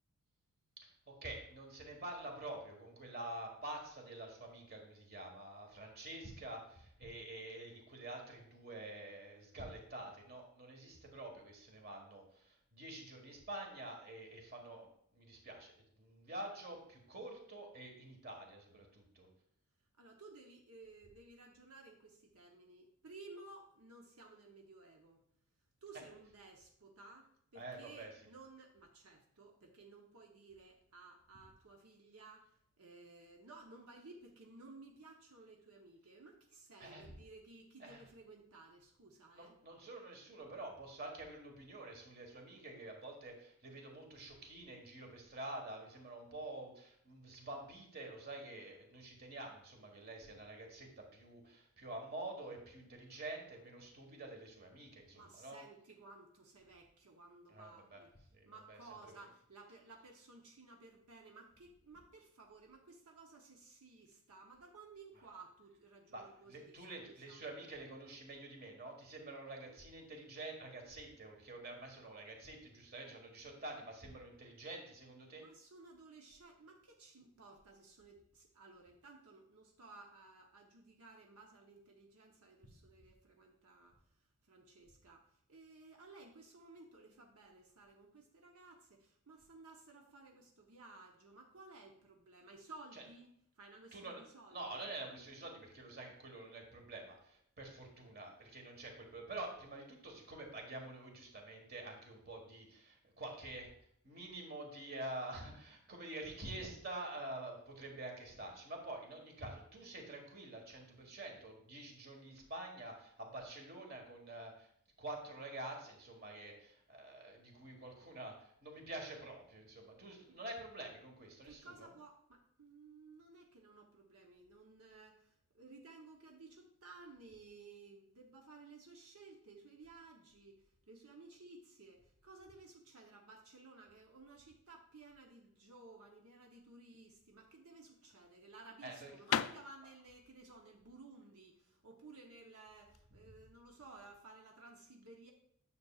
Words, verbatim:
Ok, non se ne parla proprio con quella pazza della sua amica, come si chiama? Francesca e, e quelle altre due sgallettate. No, non esiste proprio che se ne vanno dieci giorni in Spagna e, e fanno, mi dispiace, un viaggio più corto e in Italia soprattutto. Allora, tu devi, eh, devi ragionare in questi termini. Primo, non siamo nel Medioevo. Tu sei un despota Eh, vabbè, perché sì. non, ma certo, perché non puoi dire a, a tua figlia eh, no, non vai lì perché non mi piacciono le tue amiche. Ma chi sei per Eh, dire chi, chi deve eh. frequentare? Scusa, Non, eh. non sono nessuno, però posso anche avere un'opinione sulle sue amiche che a volte le vedo molto sciocchine in giro per strada, mi sembrano un po' mm, svampite, lo sai che noi ci teniamo, insomma, che lei sia una ragazzetta più, più a modo e più intelligente e meno stupida delle sue amiche, Ma insomma, no? senti quanto sei vecchio quando Eh, vabbè, parli. sì, Ma vabbè, sempre cosa? vero. La, pe- la personcina per bene? Ma, che, ma per favore, ma questa cosa sessista? Ma da quando in qua tu Ma ragioni le- così? tu le, le Scusa. sue amiche le conosci meglio di me, no? Ti sembrano ragazzine intelligenti, ragazzette, perché vabbè, ormai sono ragazzette, giustamente hanno diciotto anni, ma sembrano intelligenti secondo te? Ma sono adolescenti, ma che ci importa se sono... se- Allora, intanto non non sto a, a- a giudicare in base all'intelligenza le persone che frequenta Francesca. E a lei in questo momento le fa bene stare con queste ragazze, ma se andassero a fare questo viaggio, ma qual è il problema? I Cioè, soldi? Fai una tu questione non... di No, non soldi? è una questione di soldi perché lo sai che quello non è il problema, per fortuna, perché non c'è quel problema. Però, prima di tutto, siccome paghiamo noi giustamente anche un po' di qualche minimo di eh, come dire, richiesta, eh, potrebbe anche starci. Ma poi, in ogni caso, tu sei tranquilla al cento per cento, dieci giorni in Spagna, a Barcellona, con eh, quattro ragazze, insomma, che, eh, di cui qualcuna non mi piace proprio, insomma. Tu non hai problemi con questo, Che cosa nessuno? può... Ma mm, non è che non ho problemi, non, eh, ritengo che a diciotto anni debba fare le sue scelte, i suoi viaggi, le sue amicizie. Cosa deve succedere a Barcellona, che è una città piena di giovani, piena di turisti? Ma che deve succedere? Che la Eh, rapiscono? perché... Ma mica va nel, che ne so, nel Burundi, oppure nel, eh, non lo so, a fare la Transiberiana.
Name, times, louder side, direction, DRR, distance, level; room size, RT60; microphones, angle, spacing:
voice 1, 0.8-14.9 15.1-19.3 27.5-28.1 36.8-37.1 37.8-38.0 39.3-55.6 57.5-58.0 58.3-58.8 66.1-75.5 92.9-93.0 93.9-94.2 94.5-103.7 104.0-114.7 115.0-121.9 138.8-139.1, right 2 dB, 45° right, 2 dB, 1.5 m, -48 dB
voice 2, 20.0-25.2 25.8-32.4 32.8-39.6 49.9-50.6 55.1-58.1 58.4-67.4 69.7-69.8 70.8-70.9 75.4-84.0 84.5-94.9 96.9-97.1 120.3-120.4 121.4-145.3, right 3 dB, 80° right, 1 dB, 0.9 m, -57 dB
sound 1, 137.4-143.0, left 9 dB, 70° left, 0.3 m, -41 dB
9.4 x 6.9 x 2.4 m, 0.70 s
head